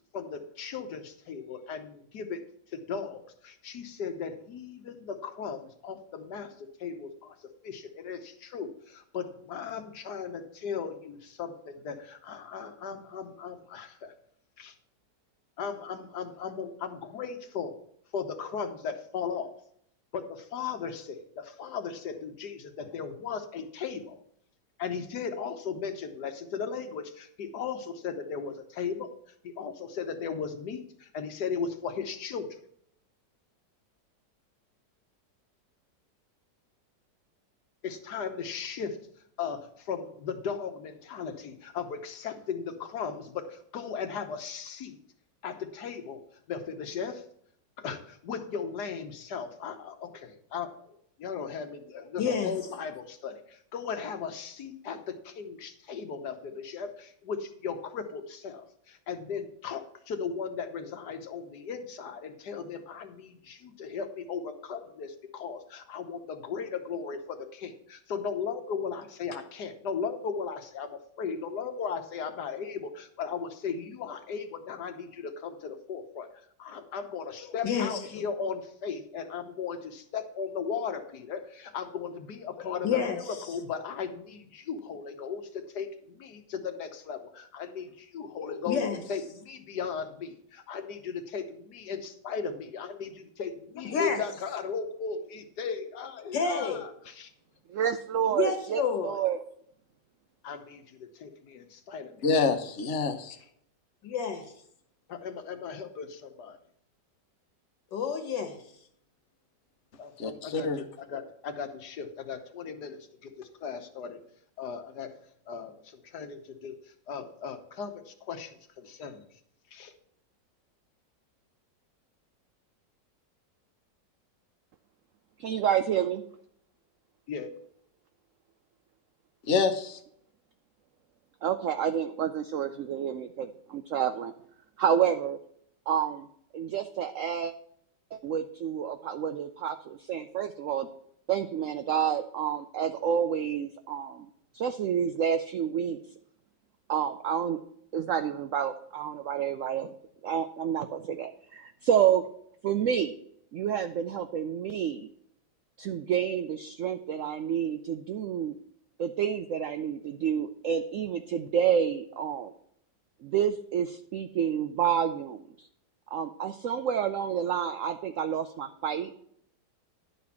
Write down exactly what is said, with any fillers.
from the children's table and give it to dogs. She said that even the crumbs off the master tables are sufficient, and it's true. But I'm trying to tell you something that I, I, I'm, I'm, I'm, I'm, I'm, I'm, I'm, I'm grateful for the crumbs that fall off. But the Father said, the Father said through Jesus that there was a table. And he did also mention, listen to the language, he also said that there was a table. He also said that there was meat, and he said it was for his children. It's time to shift uh, from the dog mentality of accepting the crumbs, but go and have a seat at the table, Mephibosheth, with your lame self. I, okay, I, y'all don't have me. There's yes. a whole Bible study. Go and have a seat at the king's table, Mephibosheth, with your crippled self. And then talk to the one that resides on the inside and tell them, I need you to help me overcome this because I want the greater glory for the king. So no longer will I say I can't. No longer will I say I'm afraid. No longer will I say I'm not able. But I will say you are able. Now I need you to come to the forefront. I'm, I'm going to step yes. out here on faith, and I'm going to step on the water, Peter. I'm going to be a part of yes. the miracle, but I need you, Holy Ghost, to take me to the next level. I need you, Holy Ghost, yes. to take me beyond me. I need you to take me in spite of me. I need you to take me. Yes. Hey. Yes, Lord. Yes, Lord. I need you to take me in spite of me. Yes, yes. Yes. Am I, am I helping somebody? Oh, yes. I, I, got to, I, got, I got to shift. I got twenty minutes to get this class started. Uh, I got uh, some training to do. Uh, uh, comments, questions, concerns? Can you guys hear me? Yeah. Yes. Okay, I didn't wasn't sure if you could hear me because I'm traveling. However, um, just to add what to what the apostle was saying, first of all, thank you, man of God. Um, as always, um, especially these last few weeks, um, I don't. It's not even about. I don't know about everybody else. I don't, I'm not gonna say that. So for me, you have been helping me to gain the strength that I need to do the things that I need to do, and even today, um. this is speaking volumes. Um, I, somewhere along the line, I think I lost my fight.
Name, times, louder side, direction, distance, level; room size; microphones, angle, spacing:
voice 1, 0.1-2.4 2.7-7.4 7.6-14.1 14.6-14.7 15.6-17.7 18.1-19.6 20.1-24.2 24.8-29.1 29.4-32.6 37.8-39.0 39.4-45.0 45.4-47.2 47.8-76.3 76.6-88.8 89.1-97.3 100.4-102.2 103.3-103.5 105.1-106.6 110.0-114.2 114.6-115.1 115.5-119.3 119.7-119.9 127.3-127.5, left 6 dB, 70° left, 1.5 m, -37 dB
voice 2, 52.2-52.5 77.6-78.2 82.8-83.2 88.7-89.0 93.9-94.2 96.3-96.8 98.3-99.2 104.0-104.5 107.9-108.6, left 6 dB, 85° left, 2.1 m, -29 dB
voice 3, 97.7-99.4 125.4-126.2 131.4-134.3 134.8-135.4 135.9-136.3 136.5-137.5 138.1-140.9 141.3-144.3 144.5-146.0 146.9-147.6 147.9-149.9 150.2-152.3 152.6-153.1 153.5-155.1 155.8-158.6 159.0-162.5 163.2-165.7 166.1-169.1, right 8 dB, 80° right, 0.7 m, -29 dB
voice 4, 102.2-103.4 110.2-110.8 129.5-130.0, left 4 dB, 50° left, 1.1 m, -27 dB
11.0 x 4.2 x 7.1 m
omnidirectional pair, 1.9 m